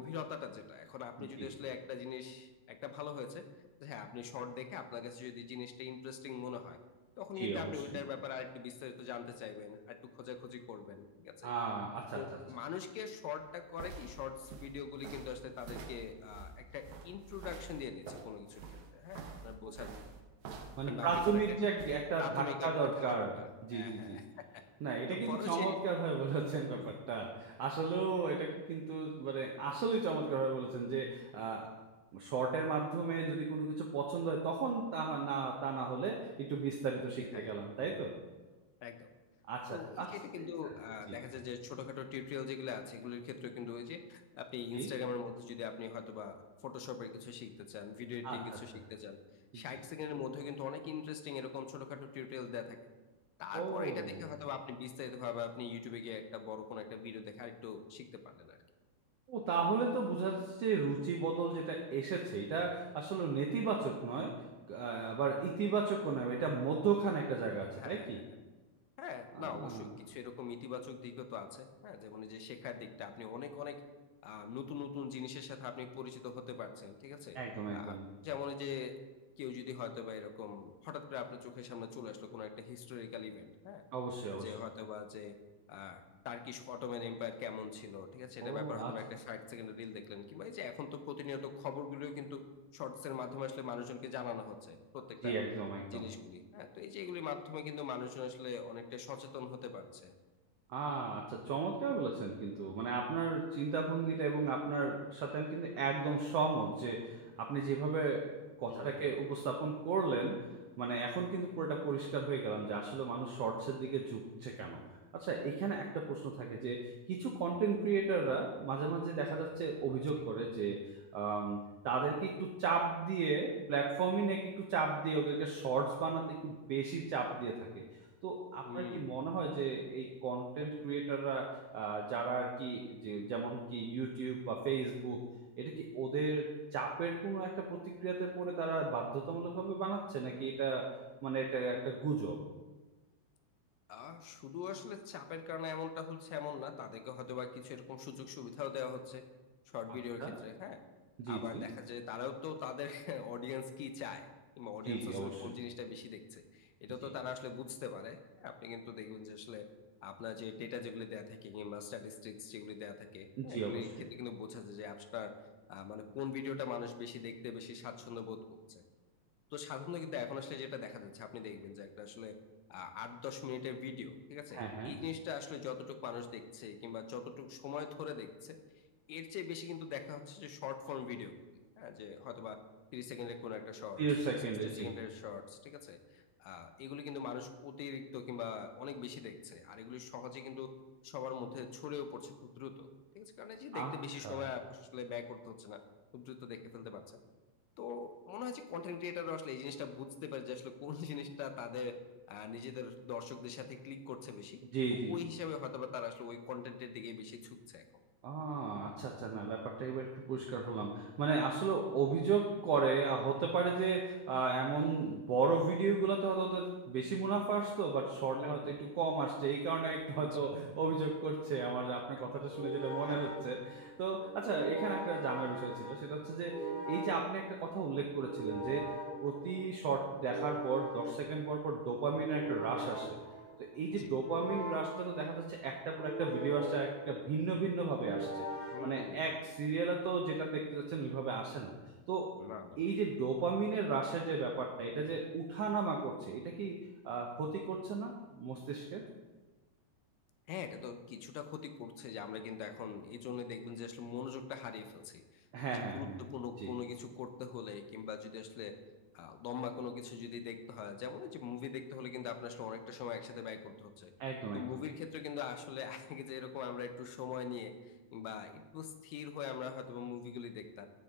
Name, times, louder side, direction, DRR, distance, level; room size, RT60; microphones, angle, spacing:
voice 1, 0.0-3.5 3.8-6.8 7.2-11.5 12.1-19.9 20.9-21.6 22.2-24.2 24.5-24.6 25.3-25.8 26.7-26.9 37.3-37.5 38.8-39.1 39.7-49.2 49.5-52.8 53.4-58.6 67.8-68.1 69.0-73.8 74.2-77.4 77.7-78.0 78.2-79.0 79.4-83.8 84.3-85.4 85.7-92.5 92.7-95.4 95.9-100.1 108.7-109.1 120.0-120.3 128.7-129.2 143.9-149.2 149.7-150.8 151.3-154.3 154.6-159.7 160.0-165.3 165.7-168.8 169.5-172.4 172.7-178.6 179.1-181.4 181.8-182.6 182.9-184.1 184.4-190.7 191.0-192.9 193.2-195.8 196.1-197.0 197.8-202.0 202.3-204.6 204.9-207.9 218.3-218.8 220.2-220.5 223.1-223.3 232.4-232.6 233.9-234.1 238.7-239.3 242.4-242.8 250.5-258.8 259.1-264.1 264.5-270.9, left 8 dB, 85° left, 8 dB, 2.4 m, -43 dB
voice 2, 7.4-7.8 11.4-12.2 20.8-23.3 23.7-24.2 24.8-31.7 32.1-38.1 39.5-40.1 40.4-40.5 44.7-44.9 48.2-48.4 49.5-49.6 53.5-54.2 59.3-68.2 69.3-69.9 77.3-78.0 83.9-84.5 88.4-88.9 95.2-96.1 100.7-108.3 108.6-114.8 115.1-116.8 117.1-127.7 128.2-131.5 131.7-135.2 135.6-140.8 141.2-142.4 150.2-150.4 151.2-151.6 154.8-155.5 157.0-157.1 163.4-164.1 174.5-174.9 184.0-184.9 193.7-193.9 194.2-194.4 204.7-205.2 208.2-226.5 226.9-228.8 229.2-233.1 233.7-238.4 238.8-241.7 242.1-242.3 242.8-246.8 247.0-249.0 255.5-256.2 256.6-256.7 264.2-264.6, right 5 dB, 85° right, 2 dB, 1.4 m, -35 dB
sound 1, 13.3-22.0, right 4 dB, 70° right, 2.1 m, -48 dB
sound 2, 221.3-239.7, right 1 dB, 30° right, 1.7 m, -42 dB
14.5 x 5.5 x 3.5 m, 1.2 s
omnidirectional pair, 3.8 m